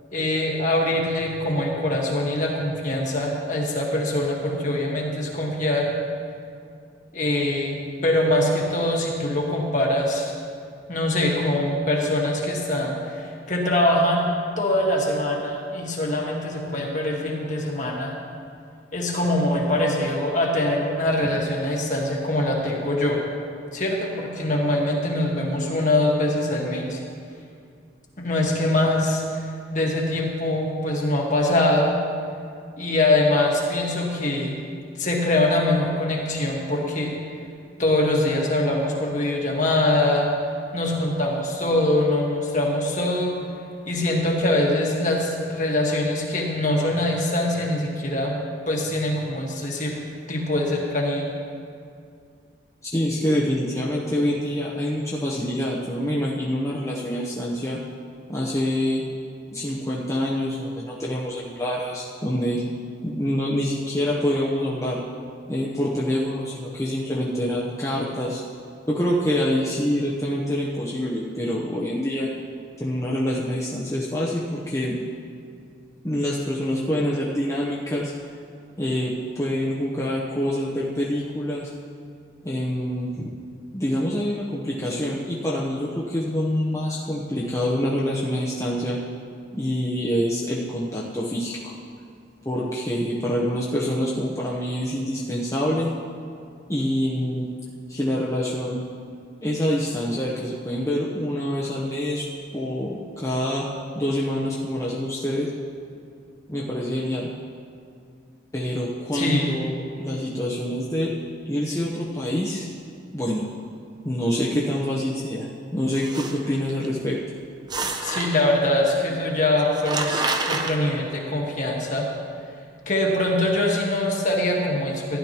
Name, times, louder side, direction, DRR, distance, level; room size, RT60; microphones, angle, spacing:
voice 1, 0.1-5.9 7.1-10.3 10.9-14.2 14.6-18.2 18.9-23.2 23.7-27.0 28.2-29.2 29.7-31.9 32.8-34.6 35.0-37.1 37.8-40.3 40.7-43.3 43.9-48.4 48.7-49.9 50.3-51.3 109.1-109.5 118.0-122.1 122.9-125.2, left 1 dB, 40° left, -1 dB, 1.5 m, -23 dB
voice 2, 52.8-57.8 58.3-59.0 59.5-62.7 63.0-65.0 65.5-68.4 68.9-72.3 72.8-75.0 76.0-78.1 78.8-81.7 82.4-83.3 83.7-89.0 89.5-91.7 92.4-95.9 96.7-97.5 97.9-98.9 99.4-105.5 106.5-107.3 108.5-111.1 111.5-112.7 113.1-113.5 114.0-117.2, equal, 15° left, -6 dB, 0.9 m, -26 dB
sound 1, 115.9-116.9 117.7-118.6 119.3-119.4 119.6-120.7, right 3 dB, 20° right, 0.6 m, -28 dB
15.0 x 11.5 x 3.0 m, 2.3 s
head